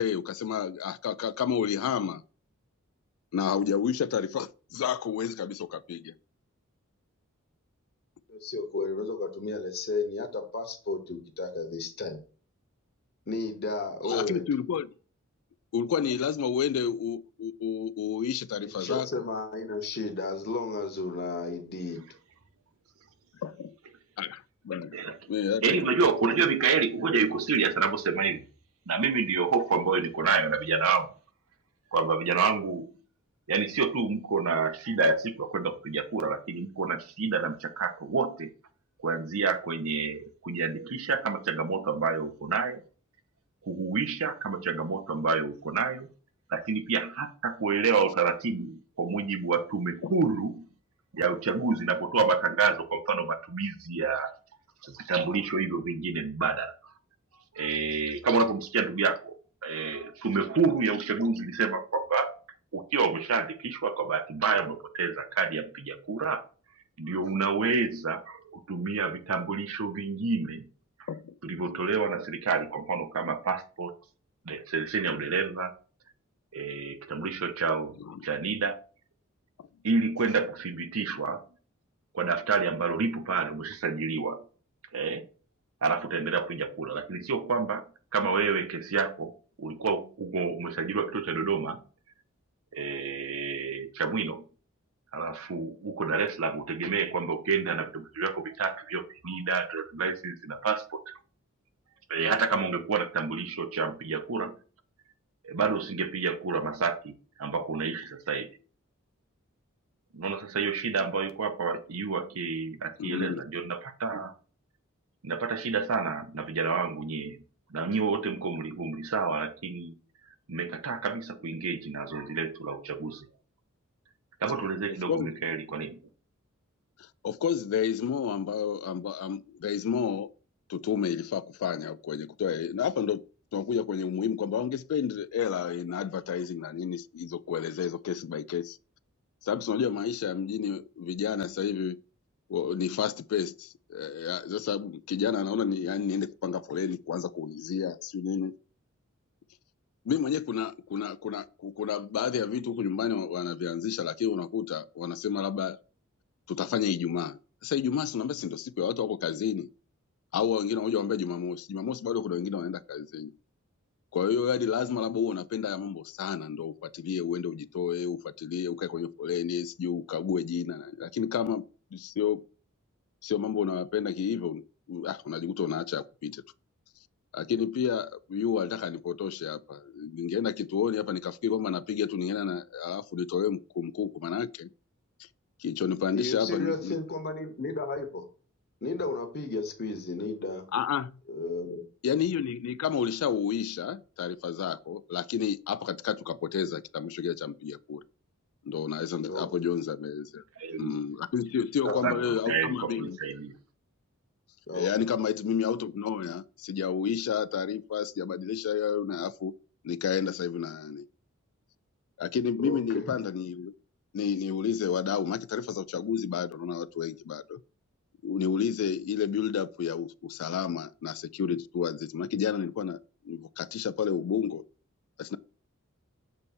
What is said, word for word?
hey, ukasema ah, kama ulihama na haujawisha taarifa zako uwezi kabisa ukapiga. Sio kweli, unaweza kutumia leseni hata passport ukitaka this time. Ni da. Lakini oh. tulikuwa ulikuwa ni lazima uende uishe taarifa zako. Sema haina shida as long as una I D. Yaani unajua unajua Mikaeli ukoja yuko serious anaposema hivi. Na mimi ndio hofu ambayo niko nayo na vijana wangu. Kwamba vijana wangu yani sio tu mko na shida ya siku ya kwenda kupiga kura, lakini mko na shida na mchakato wote kuanzia kwenye kujiandikisha kama changamoto ambayo uko nayo, kuhuisha kama changamoto ambayo uko nayo, lakini pia hata kuelewa utaratibu kwa mujibu wa tume huru ya uchaguzi inapotoa matangazo, kwa mfano matumizi ya vitambulisho hivyo vingine mbadala. E, kama unapomsikia ndugu yako, e, tume huru ya uchaguzi ilisema kwamba ukiwa umeshaandikishwa kwa bahati mbaya umepoteza kadi ya mpiga kura, ndio unaweza kutumia vitambulisho vingine vilivyotolewa na serikali, kwa mfano kama passport, leseni ya udereva, e, kitambulisho cha cha NIDA, ili kwenda kuthibitishwa kwa daftari ambalo lipo pale umeshasajiliwa, eh alafu utaendelea kupiga kura. Lakini sio kwamba kama wewe kesi yako ulikuwa umesajiliwa kituo cha Dodoma eh cha Mwino, alafu uko Dar es Salaam, utegemee kwamba ukienda na vitambulisho vyako vitatu vyote, NIDA, license na passport, e, hata kama ungekuwa na kitambulisho cha mpiga kura, e, bado usingepiga kura Masaki ambako unaishi sasa hivi. Unaona sasa hiyo shida ambayo iko hapa yu akieleza, ndio ninapata ninapata shida sana na vijana wangu nyie. Na nyie wote mko umri sawa, lakini mmekataa kabisa kuengage na zoezi letu la uchaguzi. Kama tueleze kidogo Mikaeli kwa nini? Of course there is more ambayo amba, um, there is more tutume ilifaa kufanya kwenye kutoa, na hapa ndo tunakuja kwenye umuhimu kwamba wange spend hela in advertising na nini hizo kuelezea hizo case by case. Sababu unajua maisha ya mjini vijana sasa hivi ni fast paced. Sasa uh, kijana anaona ni yani niende kupanga foleni kuanza kuulizia sio nini. Mimi mwenyewe kuna kuna kuna kuna baadhi ya vitu huko nyumbani wanavianzisha, lakini unakuta wanasema labda tutafanya Ijumaa. Sasa Ijumaa tunaambia si ndio siku ya watu wako kazini, au wengine wanakuja waambia Jumamosi. Jumamosi bado kuna wengine wanaenda kazini. Kwa hiyo hadi lazima labda wewe unapenda ya mambo sana ndio ufuatilie, uende ujitoe, ufuatilie, ukae kwenye foleni, sijui ukague jina. Lakini kama sio sio mambo unayopenda hivyo, ah unajikuta unaacha kupita tu. Lakini pia yu alitaka nipotoshe hapa. Ningeenda kituoni hapa nikafikiri kwamba napiga tu ningeenda na alafu nitoe mkumkuku, manake kilichonipandisha hapa ni sio kwamba ni NIDA haipo. NIDA unapiga siku hizi NIDA. Ah ah. Uh, yani hiyo ni, ni kama ulishauisha taarifa zako, lakini hapo katikati ukapoteza kitambulisho kile cha mpiga kura. Ndio unaweza no. hapo Jones ameweza. Mm, lakini sio sio kwamba wewe au kama mimi. So, e, yani kama eti mimi out of nowhere sijauisha taarifa, sijabadilisha yao na afu nikaenda sasa hivi na yani. Lakini mimi okay. nilipanda ni ni niulize wadau, maana taarifa za uchaguzi bado naona watu wengi bado. Uniulize ile build up ya usalama na security towards it. Maana jana nilikuwa na nikatisha pale Ubungo.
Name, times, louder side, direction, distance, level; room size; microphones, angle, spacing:
voice 1, 0.0-2.2 3.3-6.1 14.0-14.9 15.7-19.2 23.4-23.7 24.2-25.0 25.3-25.8 50.0-50.1 71.1-71.3 71.6-71.7 78.0-78.2 113.0-113.4 125.1-125.4 127.2-130.3 130.7-133.2 133.5-138.8 139.4-142.0 142.5-148.5 150.1-155.8 156.5-159.7 160.3-163.3 164.1-171.6 171.9-172.4 173.2-176.4 177.3-184.7 185.6-187.0 190.7-191.2 192.0-198.0 198.7-200.4 200.8-203.2 204.7-209.5 209.8-211.0 212.2-213.7 214.1-217.6 218.2-223.0 223.2-224.6 225.2-225.4, left 8 dB, 80° left, 0.3 m, -30 dB
voice 2, 8.3-12.2 13.3-14.4 18.6-22.0 186.1-188.2 188.8-190.7 191.3-191.8 199.3-199.5 201.8-202.3 204.7-204.9 212.6-213.1, left 3 dB, 50° left, 1.0 m, -33 dB
voice 3, 25.6-28.4 28.9-31.1 31.9-32.9 33.5-38.5 39.0-42.8 43.6-46.1 46.5-50.7 51.1-54.3 54.8-56.8 57.5-59.4 59.6-62.3 62.7-66.4 67.0-70.7 71.4-73.9 74.5-75.7 76.5-78.0 78.2-78.8 79.8-81.4 82.1-84.4 84.9-85.3 85.8-87.8 88.1-89.3 89.6-91.8 92.7-94.4 95.1-101.2 102.1-104.6 105.4-108.5 110.1-114.3 115.2-117.4 117.7-120.0 120.5-123.3 124.4-126.0 200.6-201.0 201.8-202.2 202.5-203.5, right 5 dB, 90° right, 0.8 m, -29 dB
6.8 x 3.3 x 4.3 m
head